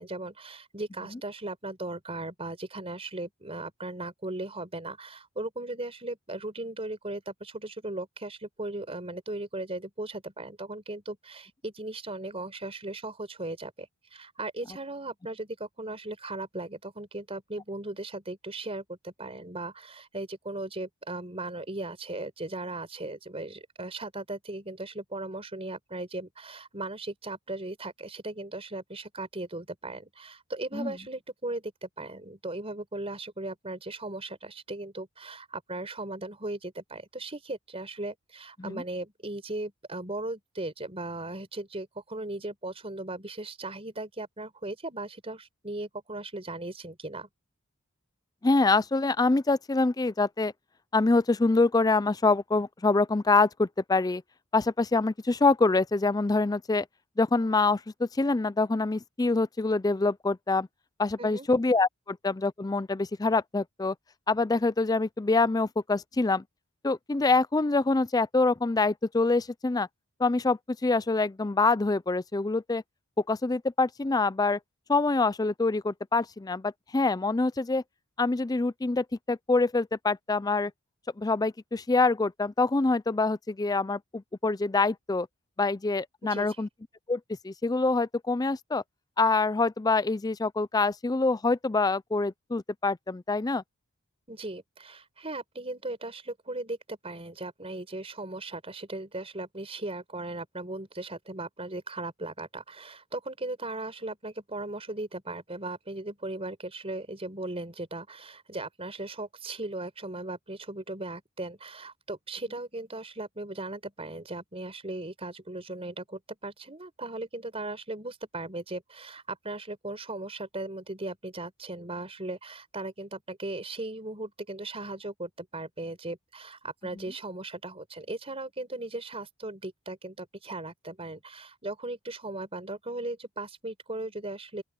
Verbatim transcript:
যেমন যে হু, হু। কাজটা আসলে আপনার দরকার বা যেখানে আসলে আ আপনার না করলে হবে না। ওরকম যদি আসলে আ রুটিন তৈরি করে তারপর ছোট, ছোট লক্ষ্যে আসলে পরি আ মানে তৈরি করে যদি পৌঁছাতে পারেন তখন কিন্তু এই জিনিসটা অনেক অংশে আসলে সহজ হয়ে যাবে। আর এছাড়াও আচ্ছা। আপনার যদি কখনো আসলে খারাপ লাগে তখন কিন্তু আপনি বন্ধুদের সাথে একটু শেয়ার করতে পারেন বা এই যে কোনো যে আ মান ইয়ে আছে যে যারা আছে যে বেশ আ সা তাদের থেকে কিন্তু আসলে পরামর্শ নিয়ে আপনার এই যে মানসিক চাপটা যদি থাকে সেটা কিন্তু আসলে আপনি সা কাটিয়ে তুলতে পারেন। তো এভাবে হুম। আসলে একটু করে দেখতে পারেন। তো এভাবে করলে আশা করি আপনার যে সমস্যাটা সেটা কিন্তু আপনার সমাধান হয়ে যেতে পারে। তো সেক্ষেত্রে আসলে আ হুম, মানে এই যে আ বড়দের যে বা হচ্ছে যে কখনো নিজের পছন্দ বা বিশেষ চাহিদা কি আপনার হয়েছে বা সেটা স নিয়ে কখনো আসলে জানিয়েছেন কিনা? হ্যাঁ, আসলে আমি চাচ্ছিলাম কি যাতে আমি হচ্ছে সুন্দর করে আমার সব রকম সব রকম কাজ করতে পারি। পাশাপাশি আমার কিছু শখও রয়েছে। যেমন ধরেন হচ্ছে যখন মা অসুস্থ ছিলেন না তখন আমি স্কিল হচ্ছে এগুলো ডেভেলপ করতাম। হু, পাশাপাশি হু, ছবি আর্ট করতাম যখন মনটা বেশি খারাপ থাকতো। আবার দেখা যেত যে আমি একটু ব্যায়ামেও ফোকাস ছিলাম। তো কিন্তু এখন যখন হচ্ছে এত রকম দায়িত্ব চলে এসেছে না, তো আমি সবকিছুই আসলে একদম বাদ হয়ে পড়েছে। ওগুলোতে ফোকাসও দিতে পারছি না, আবার সময়ও আসলে তৈরি করতে পারছি না। বাট হ্যাঁ, মনে হচ্ছে যে আমি যদি রুটিনটা ঠিকঠাক করে ফেলতে পারতাম আর স সবাইকে একটু শেয়ার করতাম, তখন হয়তোবা হচ্ছে গিয়ে আমার উপ উপর যে দায়িত্ব বা এই যে জি, নানা জি। রকম চিন্তা করতেছি, সেগুলো হয়তো কমে আসতো। আর হয়তোবা এই যে সকল কাজ, সেগুলো হয়তোবা করে তুলতে পারতাম, তাই না? জি। হ্যাঁ, আপনি কিন্তু এটা আসলে করে দেখতে পারেন যে আপনার এই যে সমস্যাটা সেটা যদি আসলে আপনি শেয়ার করেন আপনার বন্ধুদের সাথে বা আপনার যে খারাপ লাগাটা, তখন কিন্তু তারা আসলে আপনাকে পরামর্শ দিতে পারবে বা আপনি যদি পরিবারকে আসলে এই যে বললেন যেটা যে আপনার আসলে শখ ছিল একসময় বা আপনি ছবি-টবি আঁকতেন। তো সেটাও কিন্তু আসলে আপনি জানাতে পারেন যে আপনি আসলে এই কাজগুলোর জন্য এটা করতে পারছেন না। তাহলে কিন্তু তারা আসলে বুঝতে পারবে যে আপনার আসলে কোন সমস্যাটার মধ্যে দিয়ে আপনি যাচ্ছেন বা আসলে তারা কিন্তু আপনাকে সেই মুহূর্তে কিন্তু সাহায্য করতে পারবে যে আপনার যে হুম, সমস্যাটা হচ্ছেন। এছাড়াও কিন্তু নিজের স্বাস্থ্যর দিকটা কিন্তু আপনি খেয়াল রাখতে পারেন। যখন একটু সময় পান দরকার হলে এই যে পাঁচ মিনিট করেও যদি আসলে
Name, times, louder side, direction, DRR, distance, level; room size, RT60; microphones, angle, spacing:
voice 1, 0.0-47.3 61.2-61.5 86.2-86.5 94.3-134.6, right 2 dB, 25° right, 5.1 m, -37 dB
voice 2, 48.4-50.5 50.9-54.2 54.5-56.9 57.2-60.7 61.0-64.0 64.3-66.4 66.8-69.9 70.2-72.8 73.3-74.6 74.9-77.8 78.2-80.7 81.2-85.3 85.6-86.7 87.1-88.8 89.2-93.6 126.9-127.0, left 3 dB, 15° left, 0.4 m, -25 dB
open air
head